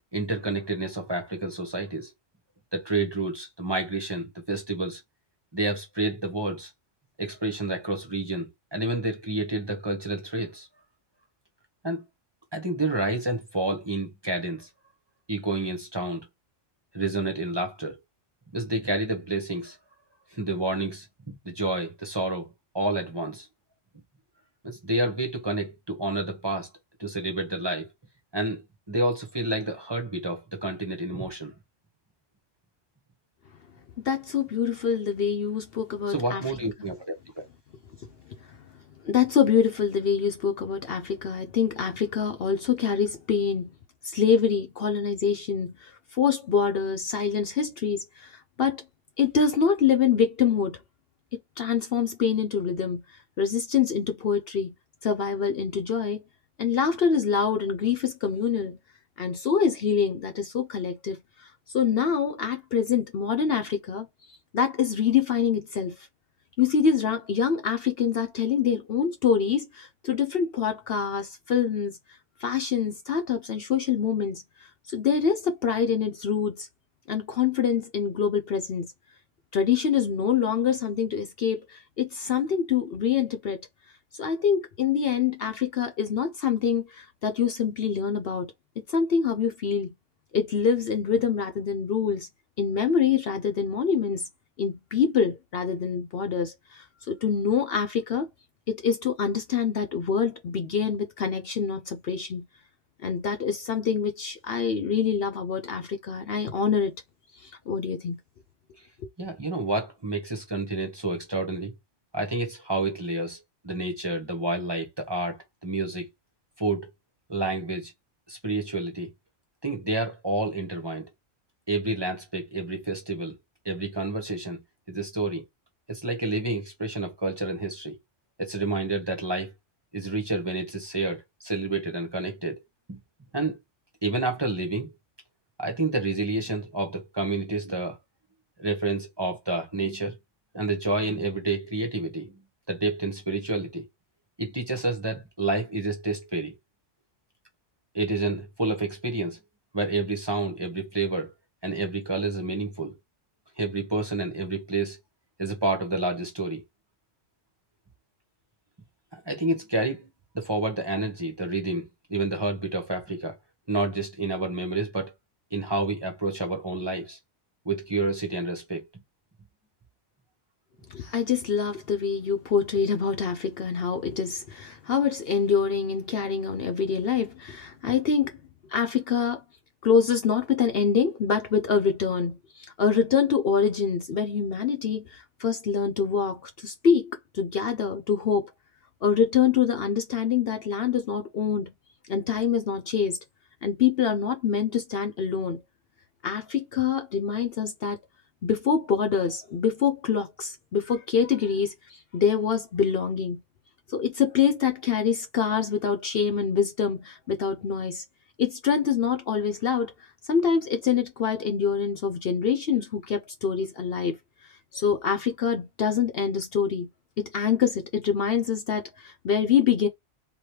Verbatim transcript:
interconnectedness of African societies. The trade routes, the migration, the festivals, they have spread the world's expressions across region and even they created the cultural threads. And I think they rise and fall in cadence, echoing in sound, resonate in laughter. Because they carry the blessings, the warnings, the joy, the sorrow, all at once. Means they are way to connect, to honor the past, to celebrate the life, and they also feel like the heartbeat of the continent in motion. That's so beautiful the way you spoke So, about what more do you Africa. think about Africa? That's so beautiful the way you spoke about Africa. I think Africa also carries pain, slavery, colonization, forced borders, silent histories, but it does not live in victimhood. It transforms pain into rhythm, resistance into poetry, survival into joy, and laughter is loud and grief is communal, and so is healing that is so collective. So now, at present, modern Africa, that is redefining itself. You see, these ra- young Africans are telling their own stories through different podcasts, films, fashion, startups, and social movements. So there is the pride in its roots and confidence in global presence. Tradition is no longer something to escape, it's something to reinterpret. So I think in the end, Africa is not something that you simply learn about, it's something how you feel. It lives in rhythm rather than rules, in memory rather than monuments, in people rather than borders. So to know Africa, it is to understand that world began with connection, not separation. And that is something which I really love about Africa and I honor it. What do you think? Yeah, you know what makes this continent so extraordinary? I think it's how it layers the nature, the wildlife, the art, the music, food, language, spirituality. I think they are all intertwined. Every landscape, every festival, every conversation is a story. It's like a living expression of culture and history. It's a reminder that life is richer when it is shared, celebrated, and connected. And even after leaving, I think the resilience of the communities, the reference of the nature, and the joy in everyday creativity, the depth in spirituality, it teaches us that life is a test ferry. It is an full of experience where every sound, every flavor, and every color is meaningful. Every person and every place is a part of the larger story. I think it's carried the forward the energy, the rhythm, even the heartbeat of Africa, not just in our memories, but in how we approach our own lives with curiosity and respect. I just love the way you portrayed about Africa and how it is how it's enduring and carrying on everyday life. I think Africa closes not with an ending but with a return. A return to origins where humanity first learned to walk, to speak, to gather, to hope. A return to the understanding that land is not owned and time is not chased and people are not meant to stand alone. Africa reminds us that before borders, before clocks, before categories, there was belonging. So it's a place that carries scars without shame and wisdom without noise. Its strength is not always loud. Sometimes it's in its quiet endurance of generations who kept stories alive. So Africa doesn't end a story. It anchors it. It reminds us that where we begin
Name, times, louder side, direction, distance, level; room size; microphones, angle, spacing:
voice 1, 0.1-2.1 2.7-5.0 5.5-6.7 7.2-10.7 11.8-12.0 12.5-14.7 15.3-16.3 16.9-18.0 18.5-19.8 20.3-22.5 22.7-23.5 24.6-26.7 27.0-27.9 28.3-28.6 28.9-31.5 36.1-37.4 109.2-111.7 112.1-116.1 116.6-116.9 117.3-117.9 118.3-119.1 119.6-121.1 121.7-123.3 123.6-124.6 124.9-125.4 125.9-128.0 128.4-129.5 129.9-132.6 132.9-133.0 133.3-133.6 134.0-134.9 135.6-138.0 138.6-140.2 140.5-142.3 142.7-143.9 144.4-146.6 147.9-149.4 149.7-151.3 151.6-152.9 153.6-155.0 155.4-156.6 159.1-160.1 160.3-163.4 163.7-165.1 165.5-167.2 167.6-168.9, right 2 dB, 20° right, 1.0 m, -29 dB
voice 2, 34.0-36.4 39.0-43.7 44.0-48.8 49.2-50.8 51.6-53.0 53.4-54.7 55.0-56.2 56.6-58.8 59.2-61.5 61.7-64.1 64.5-66.1 66.6-72.0 72.4-74.4 74.9-76.7 77.1-78.9 79.5-83.6 84.2-88.5 88.9-89.9 90.3-92.3 92.6-94.3 94.6-98.3 98.7-102.4 103.0-107.0 107.3-108.2 109.0-109.1 170.9-178.4 178.7-179.4 179.8-188.5 189.0-191.7 192.1-193.2 193.6-195.6 196.2-198.0 198.4-203.4 203.9-208.0 208.4-214.2 214.7-216.9 217.2-219.9, left 7 dB, 60° left, 0.8 m, -25 dB
3.5 x 3.0 x 3.2 m
omnidirectional pair, 1.3 m